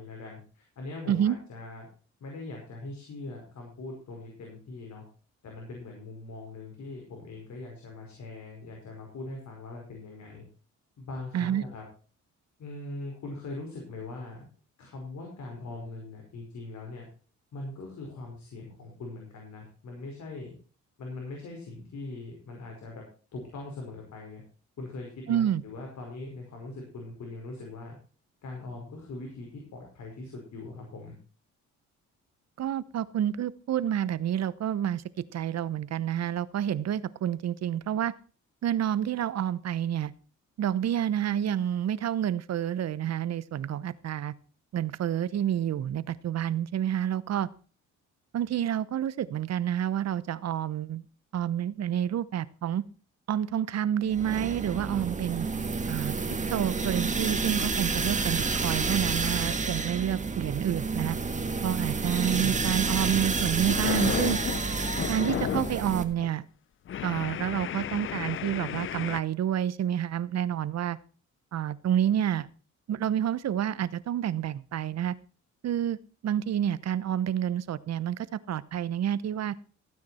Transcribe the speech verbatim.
แล้วกัน อันเนี้ยอือฮึผมอาจจะไม่ได้อยากจะให้เชื่อคำพูดตรงนี้เต็มที่เนาะแต่มันเป็นเหมือนมุมมองหนึ่งที่ผมเองก็อยากจะมาแชร์อยากจะมาพูดให้ฟังว่ามันเป็นยังไงบางครั้งอะคอารับอืมคุณเคยรู้สึกไหมว่าคำว่าการออมเงินน่ะจริงๆแล้วเนี่ยมันก็คือความเสี่ยงของคุณเหมือนกันนะมันไม่ใช่มันมันไม่ใช่สิ่งที่มันอาจจะแบบถูกต้องเสมอไปไงคุณเคยคิดไหมอืมหรือว่าตอนนี้ในความรู้สึกคุณคุณยังรู้สึกว่าการออมก็คือวิธีที่ปลอดภัยที่สุดอยู่อะครับผมก็พอคุณพืพูดมาแบบนี้เราก็มาสะกิดใจเราเหมือนกันนะคะเราก็เห็นด้วยกับคุณจริงๆเพราะว่าเงินออมที่เราออมไปเนี่ยดอกเบี้ยนะคะยังไม่เท่าเงินเฟ้อเลยนะคะในส่วนของอัตราเงินเฟ้อที่มีอยู่ในปัจจุบันใช่ไหมคะแล้วก็บางทีเราก็รู้สึกเหมือนกันนะคะว่าเราจะออมออมในในรูปแบบของออมทองคำดีไหมหรือว่าออมเป็นอ่า Cryptocurrency ซึ่งก็คงจะเลือกเป็นบิตคอยน์เท่านั้นนะคะคงไม่เลือกเหรียญอื่นนะคะ ก็อาจจะมีการออมในส่วนนี้บ้างซึ่งการที่จะเข้าไปออมเนี่ยอ่าแล้วเราก็ต้องการที่แบบว่ากำไรด้วยใช่ไหมคะแน่นอนว่าอ่าตรงนี้เนี่ยเรามีความรู้สึกว่าอาจจะต้องแบ่งๆไปนะคะคือบางทีเนี่ยการออมเป็นเงินสดเนี่ยมันก็จะปลอดภัยในแง่ที่ว่า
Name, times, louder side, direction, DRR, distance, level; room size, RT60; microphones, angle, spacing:
voice 1, 0.0-1.8 2.2-5.0 5.4-10.4 11.0-11.8 12.6-14.5 14.8-17.1 17.5-20.5 21.0-23.0 23.3-24.4 24.8-28.0 28.4-31.1 62.3-62.7, left 2 dB, 65° left, 0 dB, 5.1 m, -41 dB
voice 2, 25.3-25.6 32.6-35.0 35.3-38.1 38.6-40.1 40.6-44.3 44.7-47.5 48.3-51.0 51.3-52.8 53.3-55.5 55.9-56.2 56.5-61.2 61.6-64.4 65.1-66.4 67.0-71.0 71.5-72.5 72.9-75.1 75.6-76.0 76.2-79.6, right 10 dB, 60° right, 17 dB, 1.0 m, -29 dB
sound 1, 54.1-66.0, right 4 dB, 25° right, 1.8 m, -30 dB
sound 2, 62.7-63.1 63.4-65.9 66.2-66.4 66.9-69.2, left 10 dB, 45° left, 0.5 m, -33 dB
15.0 x 9.5 x 4.3 m, 0.39 s
cardioid pair, 90°, 30 cm